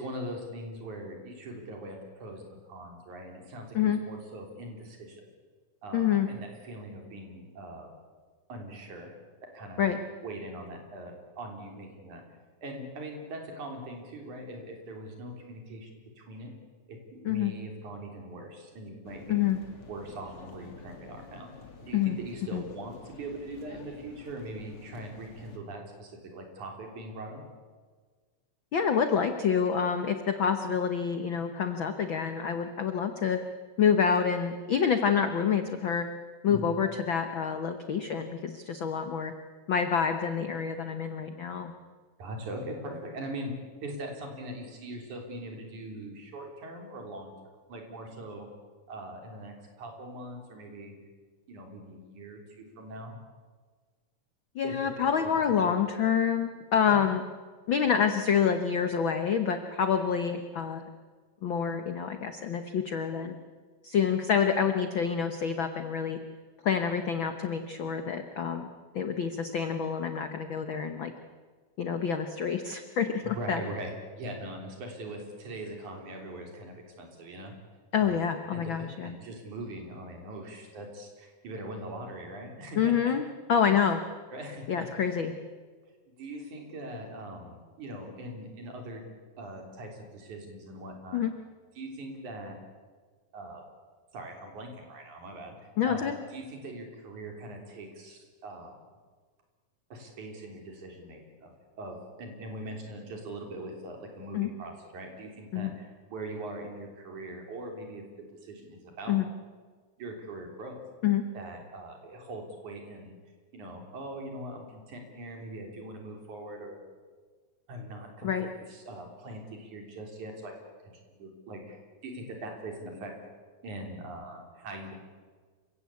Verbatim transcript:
one of those things where you truly gotta weigh up the pros and the cons, right? And it sounds like it was Mhm. more so of indecision, um, Mhm. and that feeling of being uh, unsure that kind of Right. weighed in on that uh, on you making that. And I mean, that's a common thing too, right? If, if there was no communication between it, it Mhm. may have gone even worse, and you might be Mhm. worse off than where you currently are now. Do you think that Mhm. you still Mhm. want to be able to do that in the future, or maybe try and rekindle that specific like topic being brought up? Yeah, I would like to. Um, if the possibility, you know, comes up again, I would I would love to move out and even if I'm not roommates with her, move over to that uh location because it's just a lot more my vibe than the area that I'm in right now. Gotcha. Okay, perfect. And I mean, is that something that you see yourself being able to do short term or long term? Like more so uh, in the next couple months, or maybe you know maybe a year or two from now, if Yeah, if it was probably a more potential. long term. Okay. Um, maybe not necessarily like years away, but probably uh more, you know, I guess in the future than soon because I would I would need to, you know, save up and really plan everything out to make sure that um it would be sustainable and I'm not going to go there and like, you know, be on the streets or anything like that. Right. Right. Yeah. No. And especially with today's economy, everywhere is kind of expensive. You know. Oh Um, yeah. Oh my and the gosh, yeah. and just moving. I mean, oh, sh- that's you better win the lottery, right? Mhm. Oh, I know. Right. Yeah, it's crazy. Do you think that, um, you know, in in other uh, types of decisions and whatnot, Mhm. do you think that uh, sorry, I'm blanking right now, my bad. No, it's okay. Um, do you think that your career kind of takes um, a space in your decision making of of and, and we mentioned it just a little bit with uh, like the Mhm. moving process, right? Do you think Mhm. that where you are in your career, or maybe if the decision is about Mhm. your career growth, Mhm. that uh, it holds weight in, you know, oh, you know what, I'm content here. Maybe I do want to move forward, or I'm not Right. completely s uh, planted here just yet, so I could potentially move. Like, do you think that that plays an effect in, uh, how you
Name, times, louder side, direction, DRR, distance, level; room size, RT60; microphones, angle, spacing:
voice 1, 0.0-5.2 5.8-7.9 8.5-9.1 9.5-9.9 10.2-12.2 12.6-16.5 16.9-19.4 19.9-21.5 21.9-27.4 36.5-36.7 42.2-43.5 43.8-47.3 47.7-48.5 48.9-50.9 51.5-53.2 54.6-54.9 55.2-55.3 55.6-55.7 56.9-57.1 73.2-77.5 78.0-83.1 84.3-84.9 86.2-89.0 89.4-91.2 91.7-92.6 93.3-93.6 94.1-98.7 99.9-101.5 101.8-109.2 110.0-110.8 111.3-113.1 113.5-116.8 117.7-120.5 120.8-120.9 121.2-121.8 122.0-123.1 123.6-124.9, right 1 dB, 65° right, 2 dB, 4.9 m, -41 dB
voice 2, 5.9-6.3 9.8-10.0 17.2-17.5 19.3-19.6 21.9-22.2 22.5-22.6 28.7-33.4 33.8-36.1 36.4-39.3 39.7-41.7 54.5-57.2 57.7-60.8 61.4-63.3 63.8-66.2 66.6-68.7 68.9-71.1 71.8-73.6 77.9-79.1 82.8-84.0 84.7-85.3 91.1-91.3 95.8-96.1 104.3-104.5 105.5-105.7 109.1-109.3 111.0-111.2 118.2-118.5, left 7 dB, 70° left, 8 dB, 1.2 m, -27 dB
sound 1, 19.0-25.6, left 4 dB, 45° left, 3.1 m, -50 dB
27.5 x 16.5 x 8.5 m, 1.5 s
omnidirectional pair, 3.7 m